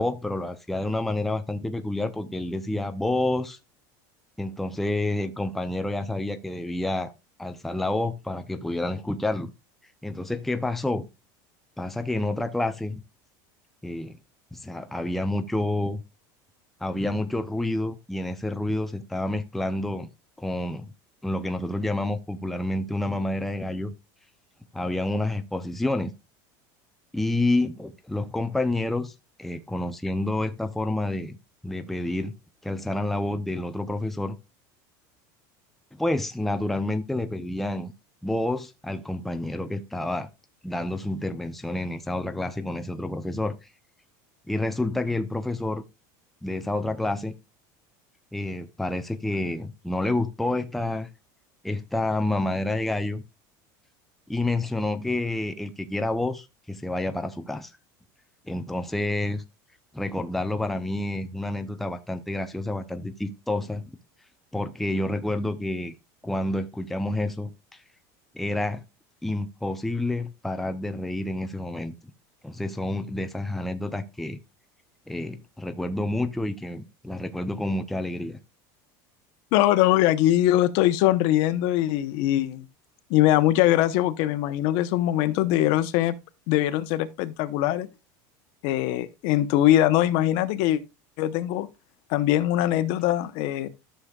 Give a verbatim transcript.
voz, pero lo hacía de una manera bastante peculiar porque él decía voz, y entonces el compañero ya sabía que debía alzar la voz para que pudieran escucharlo. Entonces, ¿qué pasó? Pasa que en otra clase eh, o sea, había mucho, había mucho ruido y en ese ruido se estaba mezclando con lo que nosotros llamamos popularmente una mamadera de gallo. Habían unas exposiciones y los compañeros, eh, conociendo esta forma de, de pedir que alzaran la voz del otro profesor, pues naturalmente le pedían voz al compañero que estaba dando su intervención en esa otra clase con ese otro profesor. Y resulta que el profesor de esa otra clase eh, parece que no le gustó esta, esta mamadera de gallo y mencionó que el que quiera voz, que se vaya para su casa. Entonces, recordarlo para mí es una anécdota bastante graciosa, bastante chistosa, porque yo recuerdo que cuando escuchamos eso, era imposible parar de reír en ese momento. Entonces son de esas anécdotas que eh, recuerdo mucho y que las recuerdo con mucha alegría. No, no, aquí yo estoy sonriendo y, y, y me da mucha gracia porque me imagino que esos momentos debieron ser, debieron ser espectaculares eh, en tu vida. No, imagínate que yo tengo también una anécdota eh,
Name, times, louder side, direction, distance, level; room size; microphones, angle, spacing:
voice 1, 0.0-3.6 4.4-7.1 7.4-9.5 10.0-11.1 11.8-13.0 13.8-14.1 14.5-16.0 16.8-20.1 20.4-20.9 21.2-23.9 24.7-26.1 27.1-29.1 29.4-31.4 31.6-32.3 32.6-34.4 36.0-37.9 38.2-40.3 40.6-43.6 44.5-45.8 46.4-47.3 48.3-51.1 51.6-53.2 54.3-57.7 58.5-59.4 59.9-63.8 64.5-65.9 66.2-67.8 68.3-68.8 69.2-71.9 72.4-74.4 75.1-78.4, left 2 dB, ahead, 0.5 m, -29 dB
voice 2, 79.5-82.7 83.1-86.1 86.5-87.9 88.6-90.8 91.2-91.7 92.1-93.7, left 13 dB, 60° left, 0.9 m, -22 dB
13.0 x 6.6 x 2.4 m
supercardioid pair, 150°, 10 cm